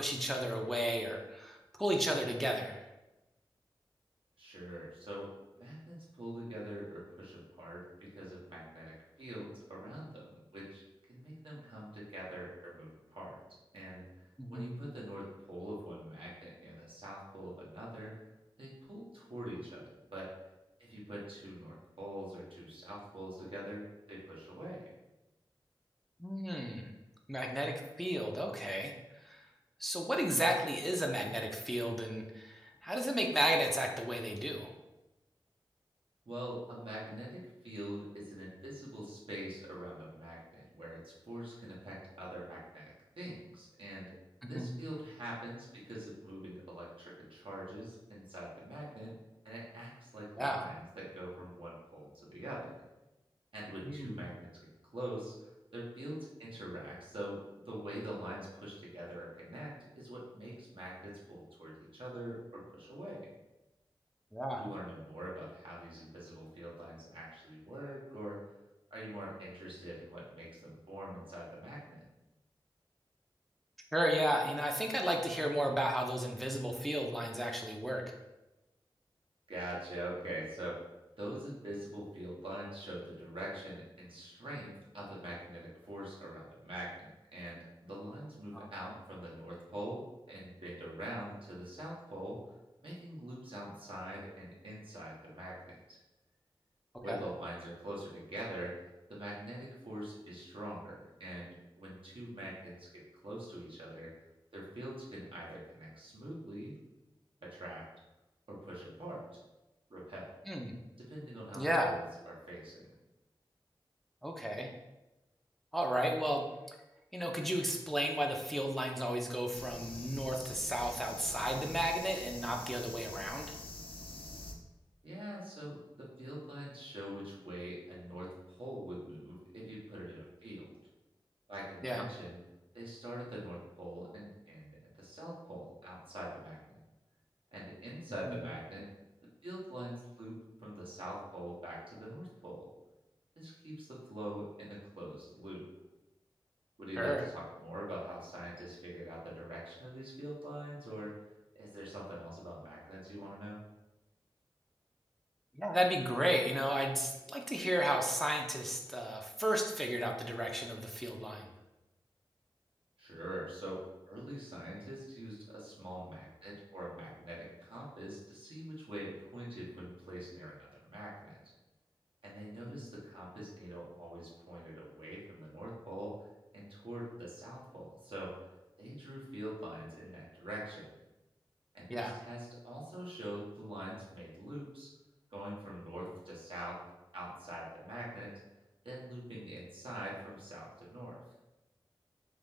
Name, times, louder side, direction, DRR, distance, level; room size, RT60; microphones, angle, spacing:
voice 1, 0.0-2.8 14.4-14.7 26.2-26.9 27.3-29.5 29.8-34.7 44.4-44.7 50.4-50.7 53.9-54.2 64.3-64.6 73.9-78.0 88.5-88.7 97.1-97.2 110.5-110.7 111.5-111.9 114.2-114.7 115.7-116.4 117.1-123.5 131.8-132.0 138.3-138.4 147.0-147.2 155.5-161.5 172.6-172.9 181.9-182.2, equal, ahead, 1 dB, 0.5 m, -34 dB
voice 2, 4.4-5.3 5.6-10.8 11.1-14.0 14.5-18.1 18.6-20.3 20.8-24.9 36.2-42.8 43.2-44.1 44.4-49.1 49.4-52.7 53.5-54.6 54.9-63.3 64.6-68.4 68.9-72.0 79.5-80.8 81.2-92.6 92.8-96.0 97.0-101.5 101.8-104.1 104.5-106.8 107.4-107.8 108.5-109.2 109.9-110.3 111.1-112.9 125.0-130.7 131.5-132.4 132.7-134.7 135.0-136.8 137.5-138.8 139.4-142.7 143.4-145.6 146.8-151.1 151.5-153.6 163.0-171.5 172.2-178.5 178.8-180.9 181.7-184.9 185.3-186.8 187.1-188.3 188.8-191.2, right 1 dB, 75° right, -5 dB, 1.3 m, -45 dB
sound 1, 119.5-124.5, left 2 dB, 80° left, 0.6 m, -46 dB
3.8 x 3.0 x 3.6 m, 1.0 s
wide cardioid pair, 55°, 9 cm